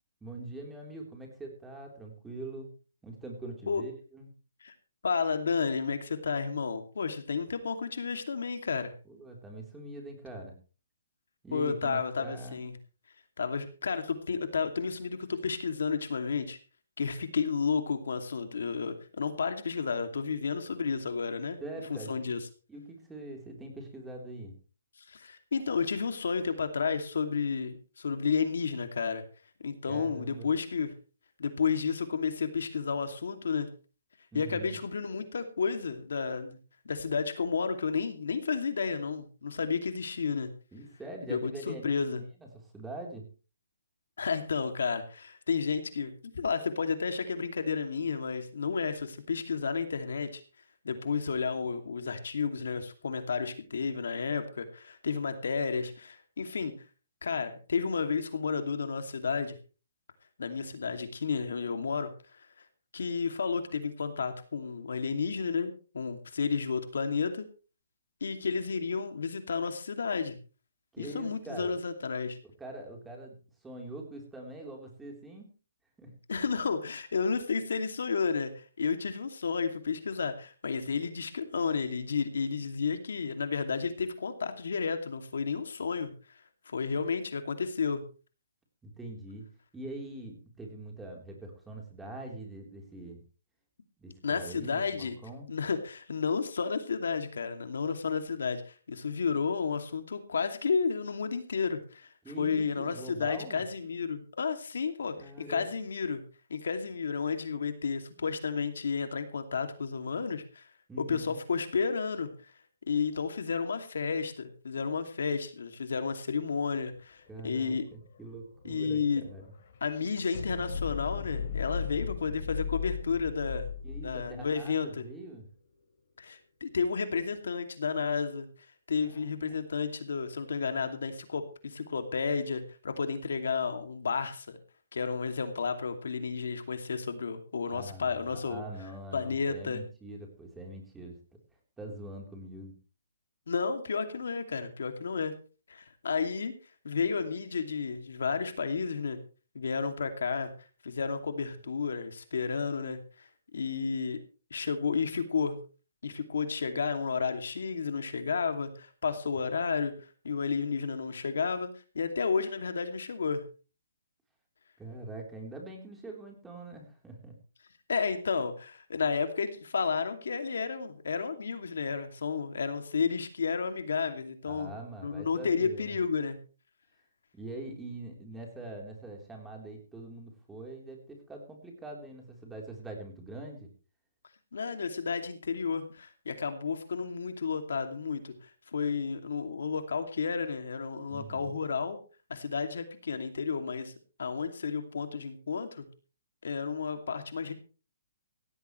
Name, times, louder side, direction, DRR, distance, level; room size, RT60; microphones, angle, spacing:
voice 1, 0.2-2.7 3.0-4.3 9.1-10.6 11.4-12.6 21.6-22.3 22.7-24.5 29.9-30.5 34.3-34.8 40.7-42.5 42.7-43.3 70.9-71.7 72.6-75.5 76.0-76.1 88.8-89.5 89.7-93.2 94.0-95.5 102.2-103.6 105.2-105.7 110.9-111.4 117.3-119.4 123.8-125.5 129.1-129.6 137.7-141.2 141.8-142.7 164.8-167.4 174.5-176.0 177.3-183.7 191.1-191.5, right 2 dB, 5° right, 1 dB, 3.9 m, -43 dB
voice 2, 5.0-8.9 11.5-12.8 13.4-16.6 17.0-21.6 21.9-22.4 25.0-29.2 29.6-30.9 31.4-33.7 34.3-36.6 36.8-40.5 41.3-42.2 44.2-50.4 50.8-56.7 57.2-59.6 60.4-62.5 62.9-67.5 68.2-70.4 71.0-72.4 76.3-88.0 94.2-95.2 95.5-106.2 106.5-110.7 111.0-112.5 112.9-117.8 118.6-119.2 119.8-123.7 124.0-125.0 126.2-128.5 128.9-134.6 134.9-138.6 139.1-139.8 143.5-145.3 145.7-146.5 146.8-149.2 149.5-150.5 150.8-153.3 153.5-154.2 154.5-155.6 156.0-161.7 161.9-163.4 167.9-174.7 175.0-176.4 184.5-192.0 192.3-193.9 194.2-195.9 196.4-197.5, left 5 dB, 80° left, 7 dB, 2.6 m, -32 dB
sound 1, 116.9-117.0 117.3-125.5, left 7 dB, 55° left, 3.7 m, -38 dB
16.5 x 16.5 x 3.3 m, 0.35 s
hypercardioid pair, 160°, 0 cm